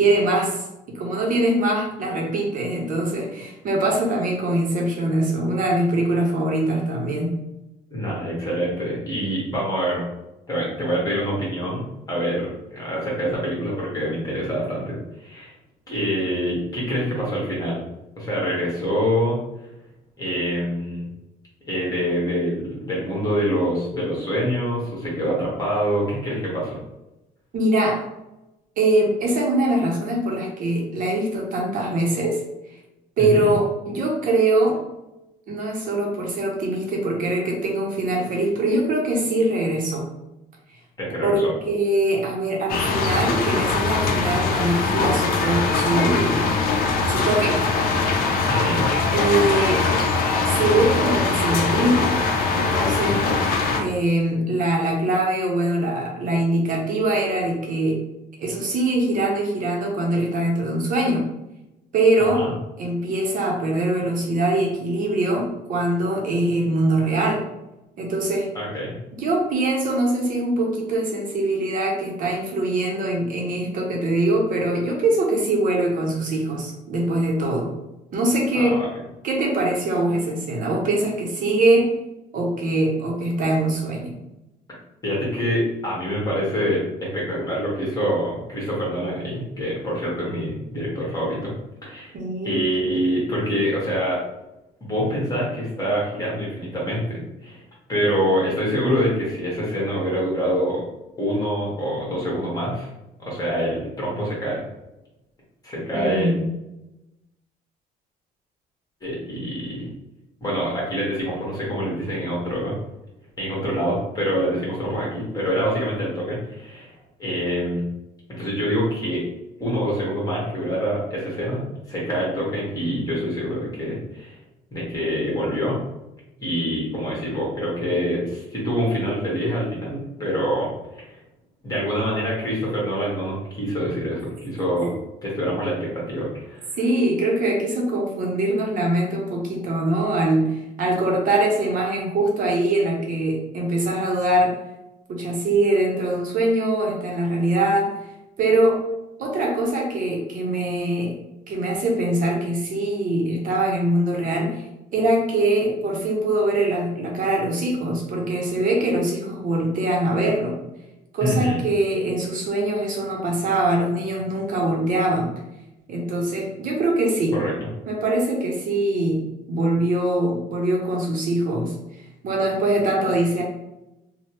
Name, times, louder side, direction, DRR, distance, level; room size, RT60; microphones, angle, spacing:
voice 1, 0.0-7.4 27.5-28.0 28.8-32.4 33.2-34.8 35.5-40.1 41.2-46.6 47.1-47.6 49.1-49.9 50.4-52.2 52.5-53.2 53.8-58.0 58.4-61.3 61.9-62.5 62.8-67.4 68.0-68.5 69.2-77.7 78.1-78.8 79.2-81.9 82.3-84.2 92.1-92.6 105.9-106.4 134.8-134.9 136.8-144.6 145.1-147.9 148.4-148.8 149.2-151.2 151.5-154.7 154.9-160.6 161.1-165.3 165.9-167.4 167.9-169.2 169.5-173.4, right 1 dB, 55° right, 0 dB, 0.6 m, -22 dB
voice 2, 7.9-10.0 10.5-15.5 15.9-17.8 18.2-19.4 20.2-21.0 21.7-26.8 33.2-33.5 41.0-41.5 48.5-48.9 62.3-62.5 68.5-68.9 78.5-78.8 85.0-91.5 91.8-92.1 92.4-94.2 94.8-97.6 97.9-100.8 101.2-102.9 103.2-104.6 105.6-106.3 109.0-109.9 110.4-112.7 113.4-117.8 118.3-119.2 119.6-124.3 124.7-125.8 126.4-131.0 131.6-134.9 135.2-136.7 161.2-161.6 167.3-167.5, equal, 20° left, -5 dB, 1.2 m, -25 dB
sound 1, 42.7-53.8, left 4 dB, 60° left, 0.5 m, -22 dB
3.1 x 2.0 x 2.9 m, 0.93 s
cardioid pair, 130°, 17 cm